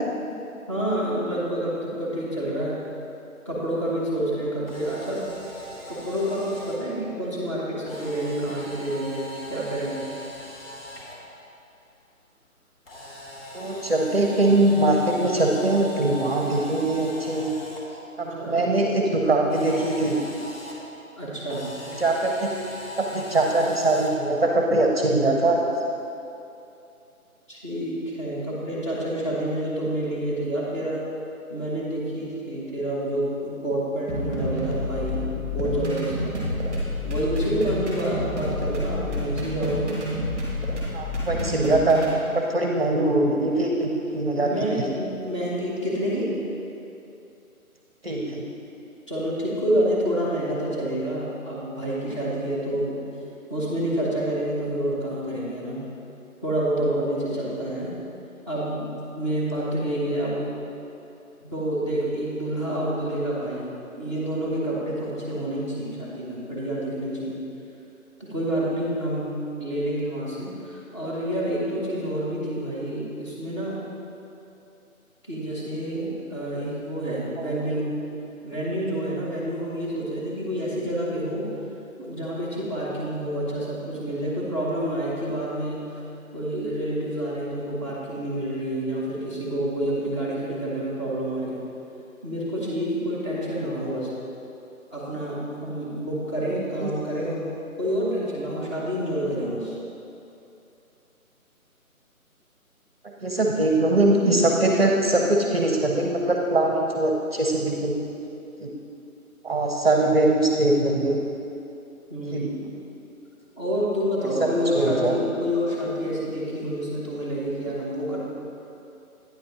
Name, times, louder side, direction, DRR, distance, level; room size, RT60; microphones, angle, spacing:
voice 1, 0.7-2.9 3.4-5.3 5.9-9.9 18.4-18.8 21.2-21.7 27.5-31.0 31.5-36.3 37.0-40.0 44.4-46.3 49.1-53.0 53.5-55.8 56.4-57.9 58.5-60.5 61.4-67.4 68.2-69.3 69.6-73.8 75.3-77.9 78.4-81.5 82.0-86.0 86.3-91.6 92.2-94.1 94.9-99.8 112.1-112.7 113.6-118.2, right 1 dB, 20° left, -6 dB, 1.3 m, -28 dB
Camera, 4.6-6.8 7.9-11.2 12.9-17.8 19.5-20.7 21.5-24.2, equal, 40° left, 1.3 m, -40 dB
voice 2, 13.5-17.5 18.2-20.2 21.9-22.5 23.0-25.6 40.9-42.0 42.3-44.5 44.8-44.9 48.0-48.4 77.4-77.7 96.8-96.9 103.2-108.0 108.6-108.7 109.4-111.2 112.3-112.5 114.4-114.5 114.7-115.2, right 2 dB, 45° right, 1 dB, 0.7 m, -22 dB
sound 1, 34.1-42.1, left 1 dB, 5° right, 1.2 m, -29 dB
9.1 x 5.3 x 4.2 m, 2.8 s
figure-of-eight pair, 160°, 44 cm